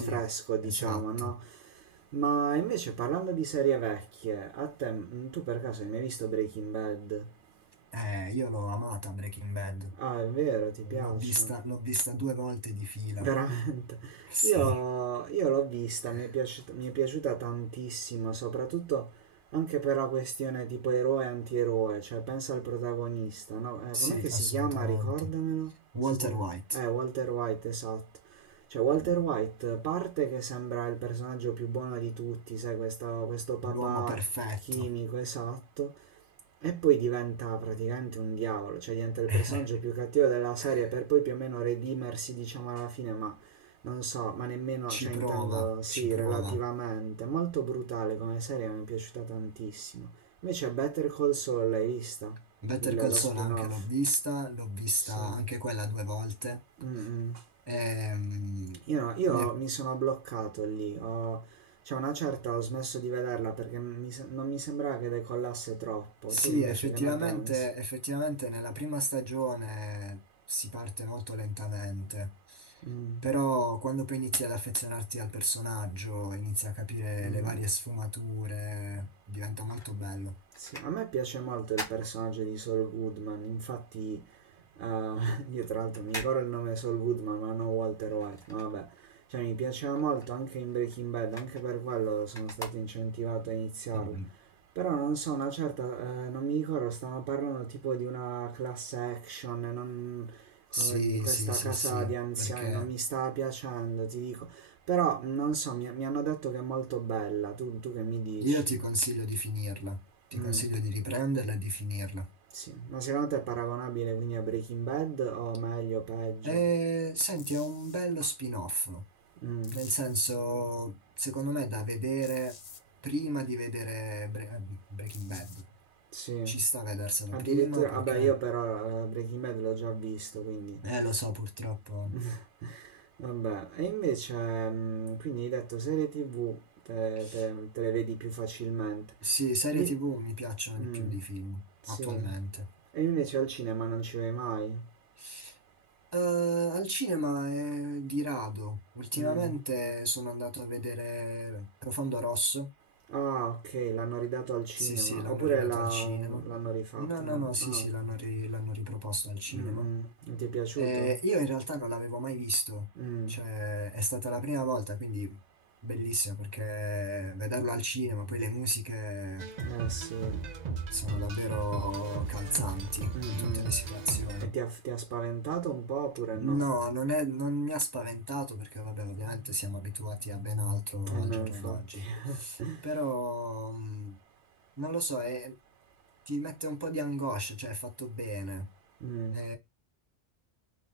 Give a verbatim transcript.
fresco, diciamo, esatto. no? Ma invece parlando di serie vecchie, a te, tu per caso hai mai visto Breaking Bad? Eh, io l'ho amata Breaking Bad. Ah, è vero, ti piace? L'ho vista, l'ho vista due volte di fila. Veramente? Sì. Io, io l'ho vista, mi è piaciuta, mi è piaciuta tantissimo, soprattutto anche per la questione tipo eroe e antieroe, cioè pensa al protagonista, no? Eh, com'è sì, che si chiama? Ricordamelo? Walter White. Eh, Walter White, esatto. Cioè Walter White parte che sembra il personaggio più buono di tutti, sai, questa, questo papà chimico, esatto, e poi diventa praticamente un diavolo, cioè diventa il personaggio più cattivo della serie per poi più o meno redimersi, diciamo, alla fine, ma non so, ma nemmeno ci cioè, prova, intendo, sì, ci relativamente. Prova. Molto brutale come serie, mi è piaciuta tantissimo. Invece Better Call Saul l'hai vista? Better Call Saul anche l'ho vista, l'ho vista sì. anche quella due volte. Mm-hmm. Ehm, io no, io mi sono bloccato lì, ho, cioè una certa ho smesso di vederla perché mi, non mi sembrava che decollasse troppo. Sì, effettivamente, effettivamente nella prima stagione si parte molto lentamente, mm. però quando poi inizi ad affezionarti al personaggio, inizi a capire mm. le varie sfumature, diventa molto bello. Sì, a me piace molto il personaggio di Saul Goodman, infatti Uh, io tra l'altro mi ricordo il nome Saul Goodman ma non Walter White, ma vabbè, cioè mi piaceva molto anche in Breaking Bad, anche per quello sono stato incentivato a iniziarlo, mm. però non so, una certa, eh, non mi ricordo, stavano parlando tipo di una class action, non, sì, di questa sì, casa sì, di anziani, perché... non mi stava piacendo, ti dico, però non so, mi, mi hanno detto che è molto bella, tu, tu che mi dici? Io ti consiglio di finirla, ti mm. consiglio di riprenderla e di finirla. Sì, ma secondo te è paragonabile quindi a Breaking Bad o meglio, peggio? Eh, senti, è un bello spin-off, mm. nel senso, secondo me da vedere prima di vedere Bre- Breaking Bad. Sì. Ci sta a vederselo prima. Perché... Vabbè, io però uh, Breaking Bad l'ho già visto, quindi... Eh, lo so, purtroppo. Vabbè, e invece, mh, quindi hai detto serie tv... Te, te, te le vedi più facilmente. Sì, serie e... tv mi piacciono di mm. più di film sì. attualmente. E invece al cinema non ci vai mai? Uh, al cinema è di rado. Ultimamente mm. sono andato a vedere Profondo Rosso. Ah, ok, l'hanno ridato al cinema. Sì, sì, oppure la... al cinema. L'hanno rifatto? No, no, no, sì, ah. sì, l'hanno, ri- l'hanno riproposto al cinema. Mm. Ti è piaciuto? Eh, io in realtà non l'avevo mai visto, mm. cioè è stata la prima volta, quindi bellissimo, perché vederlo al cinema, poi le musiche eh, sì. sono davvero calzanti mm-hmm. in tutte le situazioni. E ti ha, ti ha spaventato un po' oppure no? No, non, è, non mi ha spaventato perché vabbè, ovviamente siamo abituati a ben altro eh, al giorno d'oggi. Però non lo so, è, ti mette un po' di angoscia, cioè è fatto bene. Mm. È,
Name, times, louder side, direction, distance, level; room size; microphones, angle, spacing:
voice 1, 0.0-1.4 2.1-7.2 10.0-11.5 13.2-19.1 19.5-25.7 26.2-26.4 26.7-28.0 28.7-34.2 34.6-35.9 36.6-43.3 43.8-50.1 50.4-52.3 52.8-53.8 55.0-55.4 56.8-57.4 58.9-61.4 61.9-67.7 72.8-73.2 77.2-77.7 80.6-84.2 84.8-88.9 89.3-94.2 94.8-100.3 100.8-108.6 110.3-110.7 112.5-116.6 119.4-119.8 126.1-126.6 127.3-130.8 132.0-132.9 133.2-136.6 136.9-139.1 139.7-139.9 140.8-141.2 141.8-142.3 142.9-144.8 149.1-149.5 153.1-157.9 159.5-161.1 163.0-163.4 169.6-170.4 173.1-173.8 174.4-176.6 181.1-182.8 189.0-189.4, right 8 dB, 80° right, 0.9 m, -32 dB
voice 2, 0.6-1.3 7.9-9.9 10.9-13.3 14.3-14.8 16.1-16.3 23.9-25.3 25.9-26.8 33.6-34.9 39.3-39.6 44.9-46.6 52.6-56.6 57.0-57.1 57.7-58.8 59.3-59.5 66.3-70.2 70.5-72.8 73.2-80.3 93.9-94.3 100.7-102.1 102.4-102.9 108.4-110.0 110.3-112.3 116.4-119.0 119.7-122.6 123.0-125.6 126.4-128.3 130.8-132.1 137.2-137.4 139.2-142.7 145.2-145.6 146.1-152.7 154.8-156.4 157.0-159.9 160.8-162.9 163.3-165.4 165.8-169.8 170.9-174.5 176.3-184.2 184.8-185.6 186.3-188.7 189.3-189.6, right 1 dB, 25° right, 1.0 m, -33 dB
sound 1, 79.2-83.0 83.3-89.3 89.6-93.4 93.9-94.0, equal, 5° left, 1.7 m, -46 dB
sound 2, 117.4-118.0 119.6-120.3 122.2-122.8 125.1-125.6, left 6 dB, 45° left, 0.6 m, -49 dB
sound 3, 169.4-174.4, right 5 dB, 50° right, 0.6 m, -36 dB
5.4 x 2.4 x 3.9 m
omnidirectional pair, 1.2 m